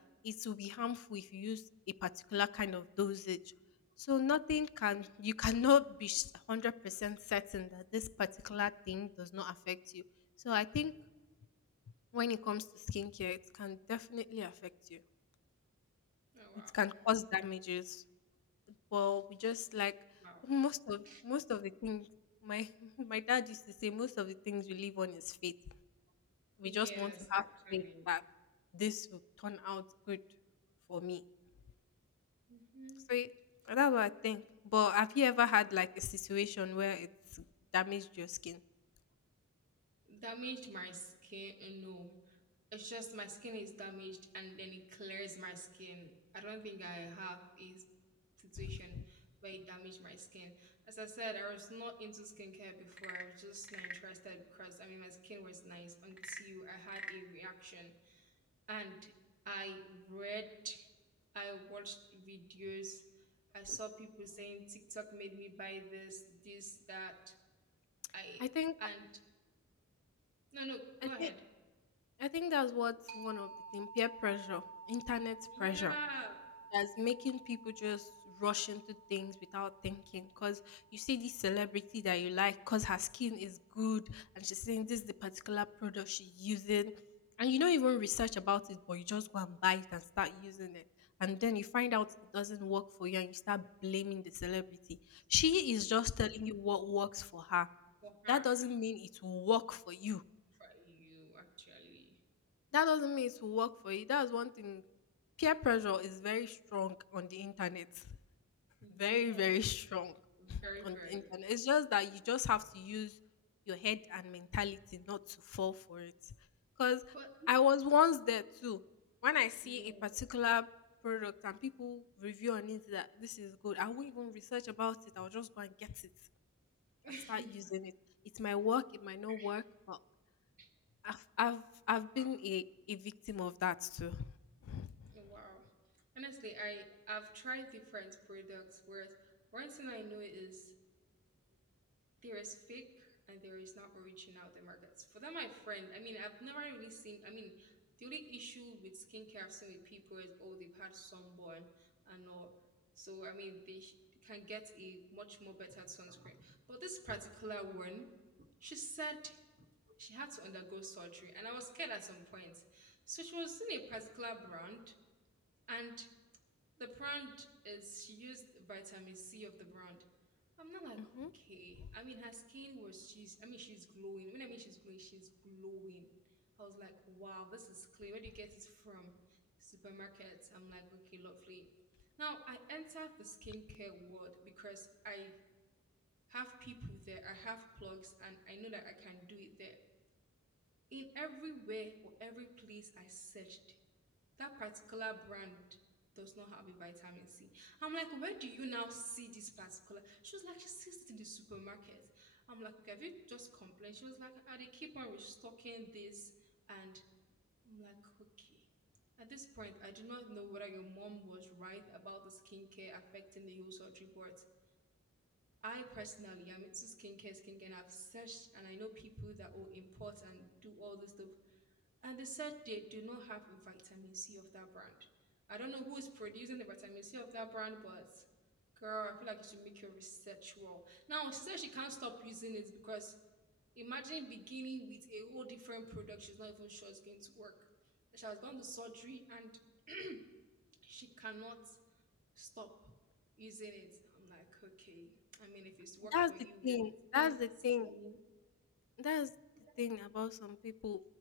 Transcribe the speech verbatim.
it will be harmful if you use a particular kind of dosage. So nothing can you cannot be one hundred percent certain that this particular thing does not affect you. So I think when it comes to skincare, it can definitely affect you. Oh It wow. can cause damages. Well, we just like Wow. most of most of the things my my dad used to say most of the things we live on is faith. We just want to Yes, have faith actually. that this will turn out good for me. So it- that's what I think. But have you ever had like a situation where it's damaged your skin? Damaged my skin? uh, No. It's just my skin is damaged and then it clears my skin. I don't think I have a situation where it damaged my skin. As I said, I was not into skincare before. I was just not interested because I mean my skin was nice until I had a reaction. And I read, I watched videos, I saw people saying TikTok made me buy this, this, that. I I think and no, no, I go think ahead. I think that's what one of the things peer pressure, internet pressure. Yeah. That's making people just rush into things without thinking. Because you see this celebrity that you like, because her skin is good, and she's saying this is the particular product she's using, and you don't even research about it, but you just go and buy it and start using it. And then you find out it doesn't work for you, and you start blaming the celebrity. She is just telling you what works for her. For That her, doesn't mean it will work for you. for you, actually. That doesn't mean it will work for you. That's one thing. Peer pressure is very strong on the internet. Very, very Yes, strong very, on the very. internet. It's just that you just have to use your head and mentality not to fall for it. Because But I was once there too. When I see a particular product and people review on it that this is good, I won't even research about it. I'll just go and get it and start using it. It might work, it might not work, but I've I've I've been a, a victim of that too. wow. Honestly, I I've tried different products where one thing I know is there is fake and there is not original out the markets. For that, my friend, I mean, I've never really seen, I mean, the only issue with skincare I've seen with people is, oh, they've had sunburn and all. So, I mean, they sh- can get a much more better sunscreen. But this particular one, she said she had to undergo surgery. And I was scared at some point. So she was in a particular brand and the brand is she used vitamin C of the brand. I'm not like, Mm-hmm. okay. I mean, her skin was she's I mean she's glowing. When I mean she's glowing, she's glowing. I was like, wow, this is clear. Where do you get it from? Supermarkets. I'm like, okay, lovely. Now I entered the skincare world because I have people there, I have plugs, and I know that I can do it there. In every way or every place I searched, that particular brand does not have a vitamin C. I'm like, where do you now see this particular? She was like, she sees it in the supermarket. I'm like, okay, have you just complained? She was like, ah, they keep on restocking this. And I'm like, okay. At this point, I do not know whether your mom was right about the skincare affecting the whole surgery, but I personally am into skincare, skincare, and I've searched and I know people that will import and do all this stuff. And they said they do not have a vitamin C of that brand. I don't know who is producing the vitamin C of that brand, but girl, I feel like you should make your research well. Now she said she can't stop using it because imagine beginning with a whole different product she's not even sure is going to work. She has gone to surgery and she cannot stop using it. I'm like, okay. I mean, if it's work That's for the you, then thing. it's That's the thing. fine. That's the thing about some people.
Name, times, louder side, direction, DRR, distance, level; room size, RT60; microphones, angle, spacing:
voice 1, 0.2-1.6 2.0-3.4 4.1-10.0 10.4-10.9 12.1-15.0 16.7-18.0 18.9-19.9 20.4-22.1 22.4-25.5 26.6-27.4 27.7-28.2 28.7-30.2 30.9-31.2 33.1-33.3 33.7-37.4 37.7-38.6 48.6-49.0 68.4-68.7 71.2-71.3 72.2-75.9 76.7-86.9 87.4-90.8 91.2-92.1 92.3-95.0 95.3-97.7 98.3-100.2 102.7-104.8 105.4-107.9 108.9-110.2 110.5-113.1 113.7-115.2 115.5-116.1 116.8-117.1 117.5-118.8 119.2-120.7 121.0-125.9 127.3-127.9 128.4-130.0 131.0-134.3 134.7-134.9 171.0-171.3 246.1-246.3 246.6-247.9 249.0-249.3 249.8-251.0, left 9 dB, 80° left, 17 dB, 0.3 m, -36 dB
voice 2, 16.3-16.7 20.2-20.4 21.0-21.2 26.6-28.1 32.5-33.0 40.1-42.4 42.7-47.8 48.4-58.3 58.7-59.1 59.4-60.9 61.3-63.0 63.5-67.3 68.1-68.4 68.8-69.0 70.5-71.4 75.4-76.3 95.7-95.8 98.0-98.5 100.6-102.2 108.8-109.5 110.4-111.3 117.1-117.3 119.6-120.2 127.0-127.7 129.3-129.5 130.6-130.7 132.1-132.2 135.1-135.6 136.1-140.7 142.2-152.5 153.0-153.9 154.2-158.1 158.6-159.7 160.0-164.9 165.7-166.1 166.8-170.0 170.6-176.1 176.6-179.1 179.6-181.7 182.2-185.3 186.3-189.8 190.9-193.6 194.4-195.6 196.1-206.3 206.7-207.0 207.6-208.1 208.4-208.6 209.2-214.3 215.6-221.3 222.0-225.0 225.5-228.2 228.8-233.1 233.8-237.5 238.1-239.5 239.9-240.2 240.8-241.6 242.4-242.7 243.4-246.8 247.1-247.3 247.8-248.2 249.6-249.7, right 2 dB, 40° right, 4 dB, 1.4 m, -48 dB
Frog / Percussion / Wood, 52.8-54.1 56.1-57.3, equal, 5° right, 0.5 m, -48 dB
sound 1, 73.1-82.5, right 4 dB, 90° right, 0.8 m, -54 dB
21.5 x 13.5 x 3.2 m, 1.3 s
head